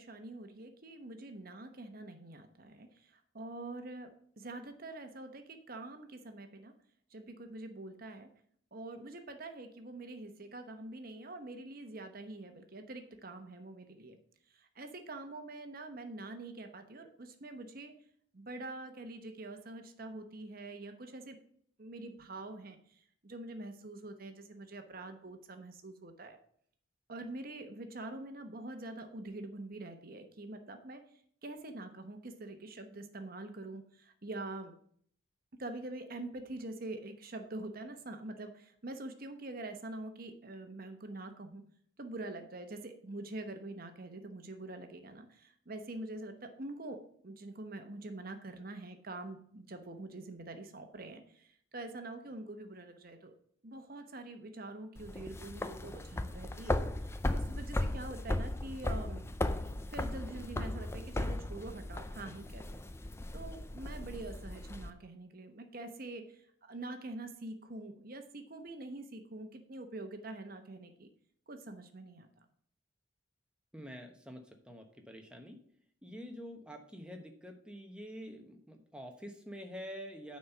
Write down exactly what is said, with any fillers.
परेशानी हो रही है कि मुझे ना कहना नहीं आता है। और ज़्यादातर ऐसा होता है कि काम के समय पे ना, जब भी कोई मुझे बोलता है और मुझे पता है कि वो मेरे हिस्से का काम भी नहीं है और मेरे लिए ज़्यादा ही है, बल्कि अतिरिक्त काम है वो मेरे लिए। ऐसे कामों में ना मैं ना नहीं कह पाती और उसमें मुझे बड़ा, कह लीजिए कि असहजता होती है, या कुछ ऐसे मेरे भाव हैं जो मुझे महसूस होते हैं, जैसे मुझे अपराध बोध सा महसूस होता है। और मेरे विचारों में ना बहुत ज़्यादा उधेड़-बुन भी रहती है कि मतलब मैं कैसे ना कहूँ, किस तरह के शब्द इस्तेमाल करूँ, या कभी-कभी एम्पैथी जैसे एक शब्द होता है ना, सा मतलब मैं सोचती हूँ कि अगर ऐसा ना हो कि अ, मैं उनको ना कहूँ तो बुरा लगता है। जैसे मुझे अगर कोई ना कह दे तो मुझे बुरा लगेगा ना, वैसे ही मुझे ऐसा लगता है उनको, जिनको मैं मुझे मना करना है काम, जब वो मुझे ज़िम्मेदारी सौंप रहे हैं, तो ऐसा ना हो कि उनको भी बुरा लग जाए। तो बहुत सारी विचारों की उधेड़-बुन मेरे को झल रहती है। इस वज़ह से क्या होता है ना कि अ, फिर जल्दी-जल्दी में ऐसा लगता है कि चलो छोड़ो, हटाओ, हाँ ही कह दो। तो मैं बड़ी असहज हूँ ना कहने के लिए। मैं कैसे अ, ना कहना सीखूँ, या सीखूँ भी नहीं सीखूँ? कितनी उपयोगिता है ना कहने की? कुछ समझ में नहीं आता। मैं समझ सकता हूँ आपकी परेशानी। ये जो आपकी है दिक्कत, ये म ऑफ़िस में है या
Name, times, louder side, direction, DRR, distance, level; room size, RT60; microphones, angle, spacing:
voice 1, 0.0-4.1 4.4-6.7 7.1-8.3 8.7-14.2 14.5-17.9 18.3-21.4 21.8-26.4 27.1-31.0 31.4-34.7 35.6-41.6 42.0-53.3 53.6-59.3 59.7-62.8 63.3-71.1 71.5-72.3, right 2 dB, 45° right, 7 dB, 1.1 m, -45 dB
sound 1, 55.0-64.9, left 1 dB, 15° left, 0.4 m, -37 dB
voice 2, 73.7-75.6 76.0-80.4, equal, 5° right, 4 dB, 1.1 m, -47 dB
9.3 x 4.4 x 6.8 m, 0.62 s
head